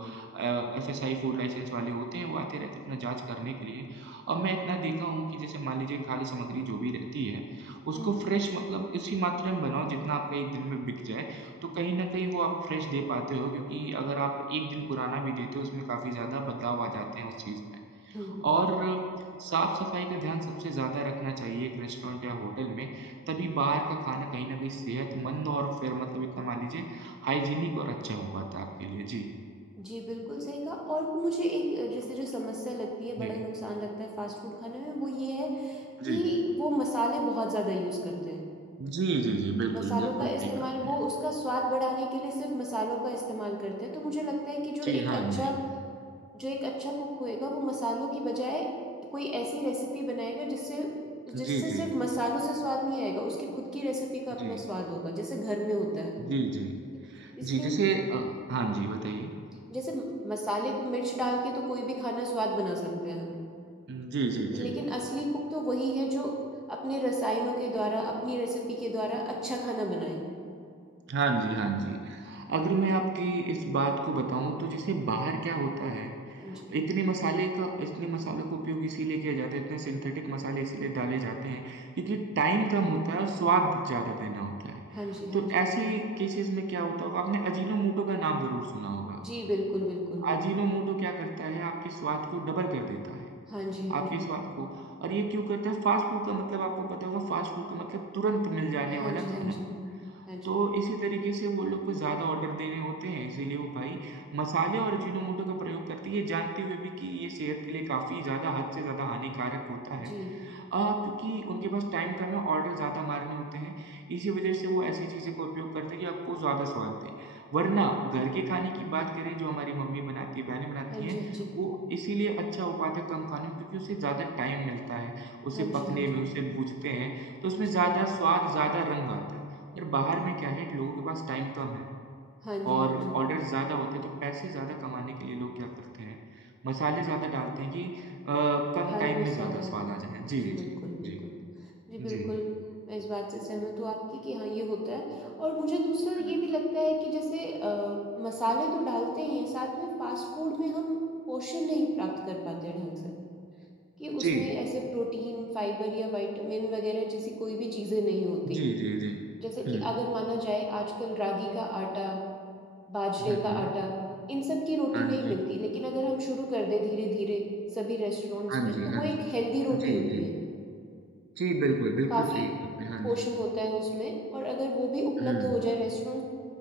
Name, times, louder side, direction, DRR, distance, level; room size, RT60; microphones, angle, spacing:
voice 1, 0.0-17.8 18.1-19.0 19.4-29.3 33.2-33.3 36.0-36.2 38.8-40.5 40.8-40.9 44.8-45.5 51.3-51.8 54.4-54.6 56.2-56.8 57.1-59.3 63.9-64.7 71.1-89.2 90.2-93.2 93.9-99.6 100.1-121.3 121.6-129.4 129.7-131.9 132.7-135.7 136.0-140.7 141.0-141.2 142.0-142.3 154.2-154.5 158.5-159.2 159.7-159.9 163.2-163.7 164.9-165.2 168.5-169.1 169.7-170.3 171.4-172.5 172.8-173.1 175.2-175.5, right 3 dB, 50° right, 5 dB, 0.4 m, -31 dB
voice 2, 18.1-18.5 29.8-38.4 39.7-45.6 46.3-48.7 49.1-50.9 51.3-56.2 57.4-57.7 59.7-63.3 64.5-66.4 66.7-70.3 76.4-76.7 84.9-85.5 89.2-90.3 93.5-94.2 98.9-99.7 100.3-100.5 110.0-110.4 120.9-121.5 125.5-126.1 127.6-128.0 132.4-133.2 138.9-139.8 140.4-141.3 141.9-142.5 142.9-153.1 154.0-158.6 159.4-162.2 162.9-164.0 164.3-170.3 172.1-172.4 173.0-176.2, equal, 5° right, -2 dB, 0.7 m, -32 dB
5.3 x 4.1 x 5.8 m, 2.3 s
head